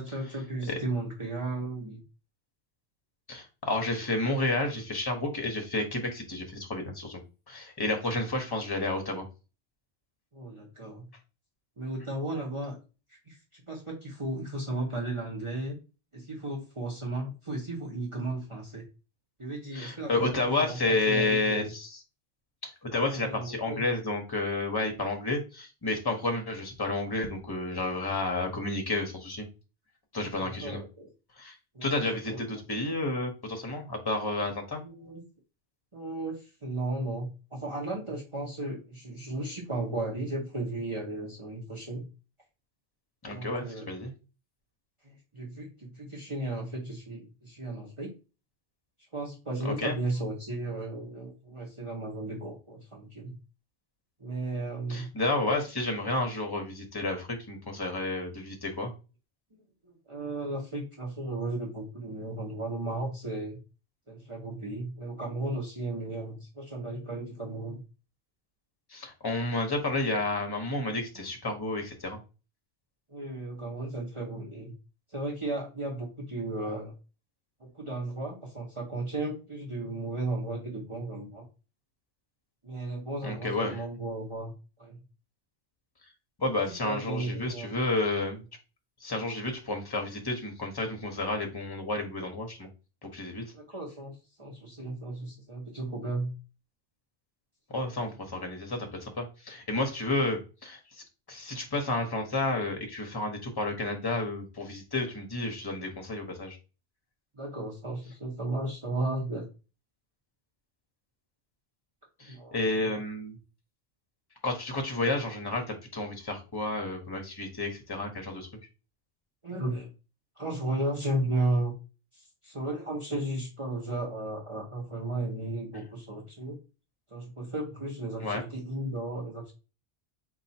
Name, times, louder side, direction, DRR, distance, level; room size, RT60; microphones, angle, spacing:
voice 1, 0.0-2.0 10.3-11.1 11.8-12.8 13.1-15.8 16.1-18.8 19.4-21.7 23.0-23.8 30.4-31.1 31.7-32.4 34.8-35.2 35.9-42.1 43.3-44.0 45.0-48.1 49.1-53.4 54.2-55.1 59.5-63.6 64.1-67.8 71.1-71.2 73.1-74.7 75.1-76.9 77.6-81.4 82.6-84.5 84.8-85.0 86.7-87.7 93.5-96.3 107.3-109.5 112.3-113.0 119.4-119.9 120.4-121.7 122.1-126.6 127.1-129.5, right 2 dB, 30° right, -3 dB, 0.9 m, -35 dB
voice 2, 3.3-7.2 7.5-9.2 19.7-22.0 22.6-29.5 30.1-30.8 31.4-31.5 31.8-34.8 43.2-44.1 49.6-49.9 54.9-58.9 68.9-72.2 83.2-83.8 86.4-88.4 89.0-92.7 93.0-93.5 97.7-100.8 101.3-106.6 112.2-113.4 114.4-118.5 128.2-128.4, left 2 dB, 25° left, 3 dB, 0.8 m, -31 dB
4.2 x 2.3 x 4.2 m, 0.31 s
omnidirectional pair, 1.1 m